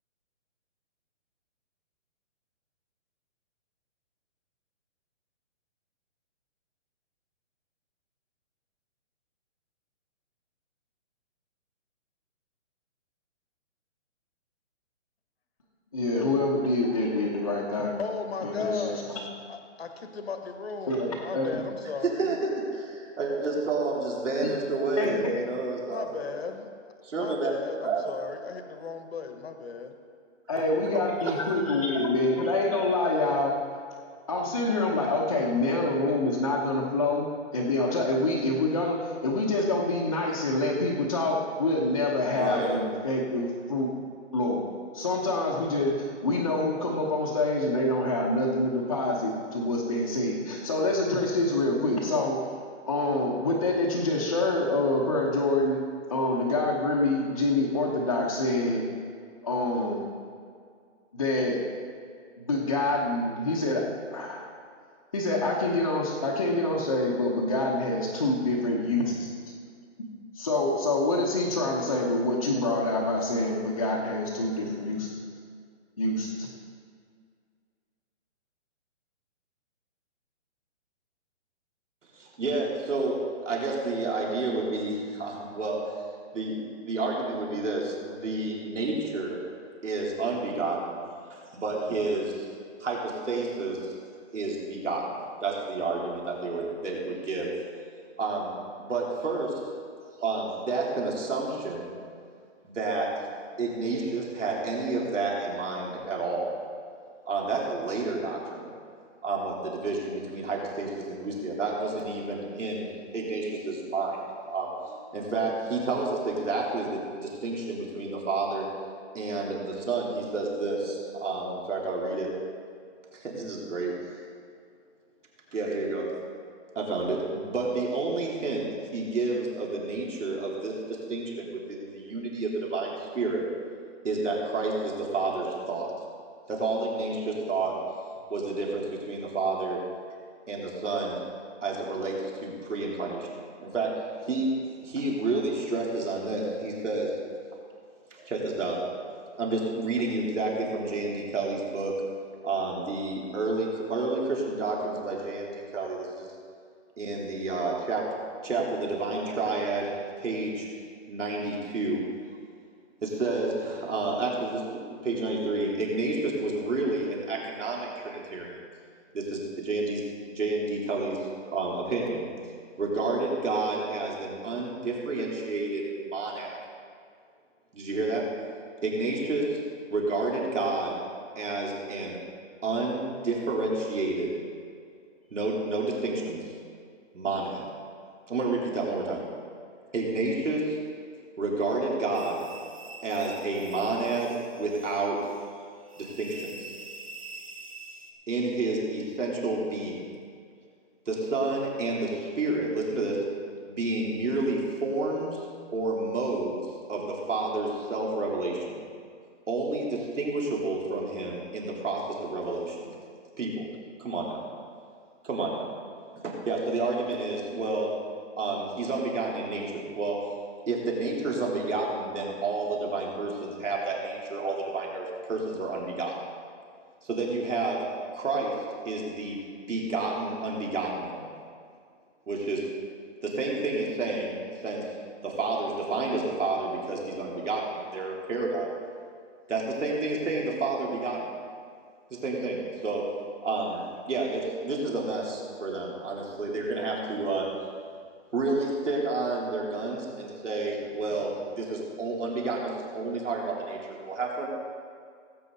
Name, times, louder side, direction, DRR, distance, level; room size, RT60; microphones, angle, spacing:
voice 1, 15.9-18.0 18.4-19.3 20.9-21.5 25.0-25.3 30.5-33.5 34.3-43.9 44.3-44.6 44.9-52.4 52.9-55.8 56.1-58.8 59.4-60.1 61.1-61.6 62.4-63.8 64.1-64.5 65.1-69.3 70.3-75.2 76.0-76.5, left 2 dB, 25° left, -4 dB, 0.9 m, -26 dB
voice 2, 18.0-22.4 25.9-29.9, left 5 dB, 55° left, 6 dB, 1.2 m, -36 dB
voice 3, 22.0-26.3 27.0-27.5 27.8-28.0 42.4-42.8 82.1-85.8 86.3-89.4 89.8-91.0 91.3-92.5 92.8-93.9 94.3-95.1 95.4-97.5 98.2-98.5 98.8-99.6 100.2-101.9 102.6-103.3 103.6-106.5 107.3-108.7 109.2-114.2 114.5-118.7 119.1-122.3 123.1-124.2 125.5-126.1 126.8-133.5 134.0-135.9 136.5-137.8 138.3-139.8 140.5-141.2 141.6-143.3 143.6-143.9 144.2-144.5 144.8-147.1 148.1-148.8 149.3-152.0 152.4-156.3 157.0-158.1 158.4-160.7 161.1-162.0 163.0-168.6 169.1-170.0 170.3-172.3 172.8-176.6 177.7-178.3 178.8-179.6 179.9-181.0 181.4-182.2 182.6-184.4 185.3-186.5 187.1-187.7 188.3-189.2 189.9-190.8 191.4-192.5 193.0-195.2 196.0-196.6 198.3-200.1 201.1-203.2 203.7-205.4 205.7-208.8 209.5-212.9 213.4-213.7 214.0-214.4 215.2-215.7 216.2-217.9 218.4-220.2 220.7-226.1 227.0-227.8 228.1-229.4 229.7-231.2 232.3-232.7 233.2-234.9 235.2-238.8 239.5-241.3 242.1-243.1 243.4-247.5 248.3-254.5, right 3 dB, 80° right, -3 dB, 3.6 m, -30 dB
sound 1, 192.1-198.1, right 2 dB, 30° right, 0.8 m, -45 dB
18.5 x 8.6 x 4.1 m, 2.2 s
hypercardioid pair, 180°, 36 cm